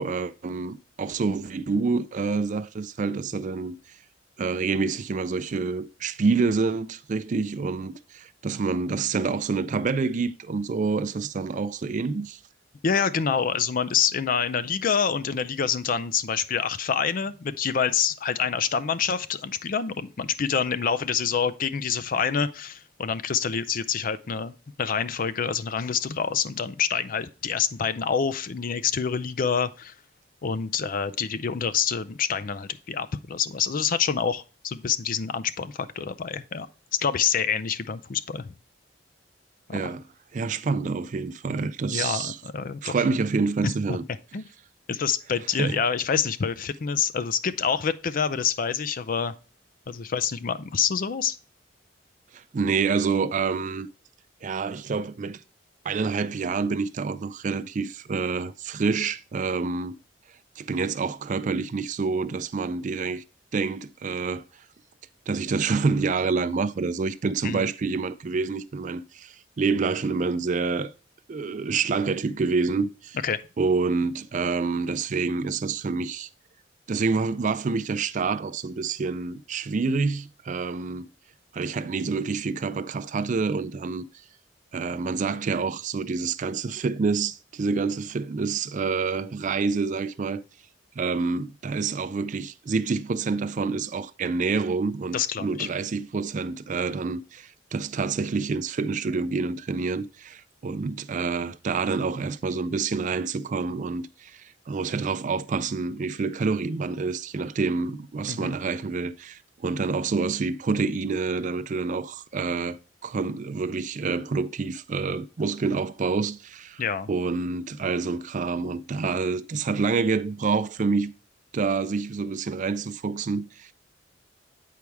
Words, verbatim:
Ähm, auch so wie du äh, sagtest halt, dass da dann äh, regelmäßig immer solche Spiele sind, richtig? Und dass man, dass es dann da auch so eine Tabelle gibt und so, ist das dann auch so ähnlich? Ja, ja, genau. Also man ist in einer, in einer Liga und in der Liga sind dann zum Beispiel acht Vereine mit jeweils halt einer Stammmannschaft an Spielern und man spielt dann im Laufe der Saison gegen diese Vereine und dann kristallisiert sich halt eine, eine Reihenfolge, also eine Rangliste draus und dann steigen halt die ersten beiden auf in die nächsthöhere Liga und äh, die, die, die untersten steigen dann halt irgendwie ab oder sowas. Also das hat schon auch so ein bisschen diesen Anspornfaktor dabei, ja. Ist, glaube ich, sehr ähnlich wie beim Fußball. Ja, ja, spannend auf jeden Fall. Ja, Das äh, freut doch. mich auf jeden Fall zu hören. Ist das bei dir? Ja, ich weiß nicht, bei Fitness, also es gibt auch Wettbewerbe, das weiß ich, aber also ich weiß nicht, ma- machst du sowas? Nee, also ähm, ja, ich glaube, mit eineinhalb Jahren bin ich da auch noch relativ äh, frisch. Ähm, ich bin jetzt auch körperlich nicht so, dass man direkt denkt, äh, dass ich das schon jahrelang mache oder so. Ich bin zum Mhm. Beispiel jemand gewesen, ich bin mein Leben lang schon immer ein sehr äh, schlanker Typ gewesen. Okay. Und ähm, deswegen ist das für mich, deswegen war, war für mich der Start auch so ein bisschen schwierig, ähm, weil ich halt nie so wirklich viel Körperkraft hatte und dann, äh, man sagt ja auch so dieses ganze Fitness, diese ganze Fitnessreise, äh, Reise, sag ich mal, ähm, da ist auch wirklich siebzig Prozent davon ist auch Ernährung Das und glaube nur ich. dreißig Prozent äh, dann das tatsächlich ins Fitnessstudio gehen und trainieren. Und äh, da dann auch erstmal so ein bisschen reinzukommen und man muss ja drauf aufpassen, wie viele Kalorien man isst, je nachdem, was man Mhm. erreichen will. Und dann auch sowas wie Proteine, damit du dann auch äh, kon wirklich äh, produktiv äh, Muskeln aufbaust Ja. und all so ein Kram. Und da, das hat lange gebraucht für mich, da sich so ein bisschen reinzufuchsen.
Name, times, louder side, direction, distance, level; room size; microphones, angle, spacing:
voice 1, 0.0-3.8 4.4-12.4 39.7-40.0 40.3-42.4 42.8-44.0 45.6-45.7 52.3-53.9 54.4-55.4 55.8-60.0 60.6-63.2 63.5-64.5 65.3-70.9 71.3-73.2 73.6-76.3 76.9-81.1 81.5-84.0 84.7-90.4 91.0-116.8 117.1-121.1 121.5-123.7, right 4 dB, 40° right, 0.4 m, -27 dB
voice 2, 12.8-24.5 24.8-29.9 30.4-36.7 37.0-38.5 39.7-39.9 41.9-42.9 43.6-44.0 44.3-44.5 44.9-49.3 49.9-51.4 67.4-67.7 73.2-73.4 95.1-95.7 108.3-108.5 116.8-117.1, left 7 dB, 45° left, 0.4 m, -27 dB
8.3 x 4.6 x 3.4 m
head